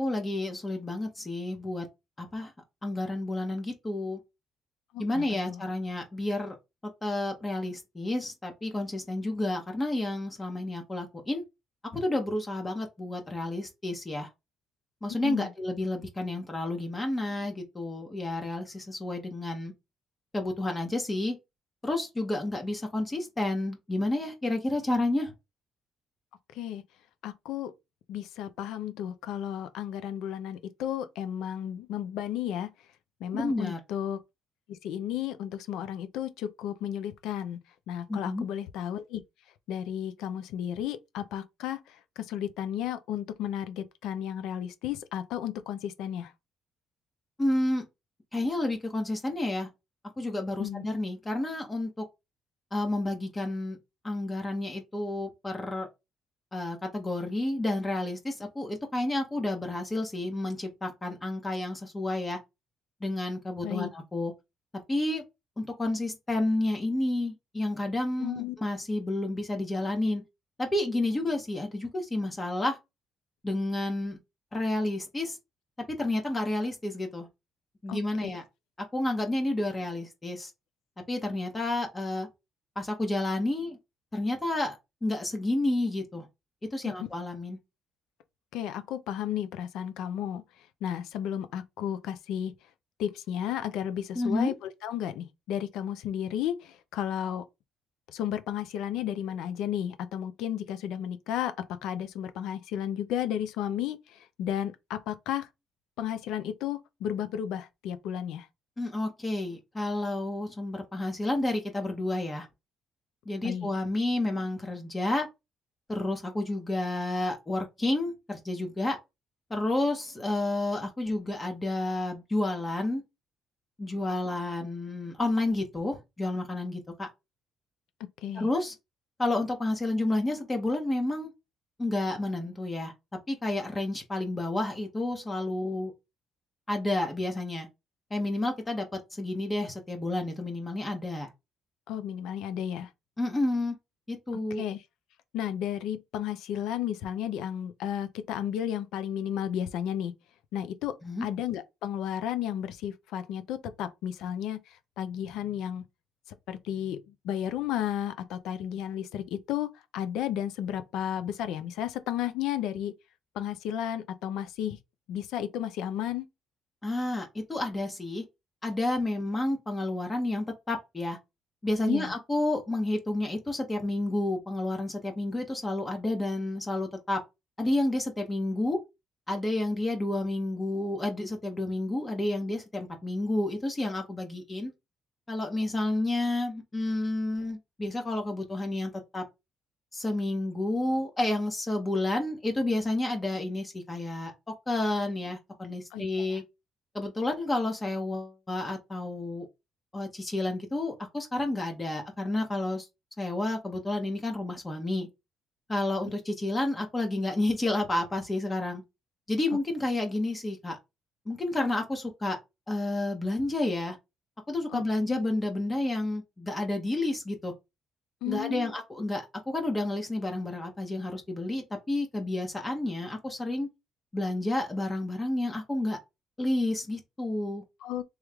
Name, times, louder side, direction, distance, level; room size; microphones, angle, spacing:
voice 1, 0.0-1.9 2.2-2.5 2.8-4.2 5.0-6.5 7.0-11.4 11.9-14.3 15.0-19.7 20.3-21.4 21.8-25.3 33.3-33.8 38.1-38.5 47.4-47.8 48.3-49.7 50.2-52.0 52.7-53.8 54.0-55.9 56.5-62.4 63.0-64.3 64.9-65.2 65.6-70.2 70.6-72.8 73.4-74.2 74.5-75.4 75.9-77.3 77.8-78.4 78.9-80.5 81.1-82.3 82.8-83.8 84.1-86.3 86.7-87.6 94.1-94.5 108.8-112.5 113.3-115.3 115.9-119.0 119.5-123.0 123.8-127.1 128.3-128.7 129.2-131.3 131.8-132.9 133.3-135.9 136.7-137.7 138.1-141.3 143.2-143.7 144.1-144.6 151.0-151.3 166.8-168.2 168.6-171.2 171.6-177.2 177.6-178.8 179.3-184.7 185.3-189.2 189.9-194.3 194.7-196.4 196.9-199.5 199.9-202.9 203.2-205.1 205.7-208.8 209.3-210.8 211.3-212.4 212.7-214.0 214.5-217.5 218.3-223.7 224.1-226.0 226.4-227.6, left 2 dB, 20° left, 0.9 m, -30 dB
voice 2, 4.9-5.6 15.2-15.5 26.5-26.8 27.2-27.7 28.1-32.7 33.2-34.2 34.7-39.2 39.7-46.3 50.6-50.9 63.6-63.9 68.2-68.6 77.9-78.4 86.8-87.1 88.5-90.4 90.8-92.5 93.0-94.5 94.8-97.4 98.1-105.5 106.0-108.5 113.4-113.7 128.2-128.5 141.9-142.9 144.6-144.8 145.3-150.1 150.5-150.9 151.2-155.8 156.5-159.7 159.9-162.9 163.3-164.8 165.1-166.3 171.8-172.1 195.9-196.3 214.7-214.8 215.1-215.2 218.2-218.7 227.8-228.0, left 10 dB, 90° left, 0.5 m, -33 dB
3.1 x 3.1 x 3.5 m
cardioid pair, 110°, 0 cm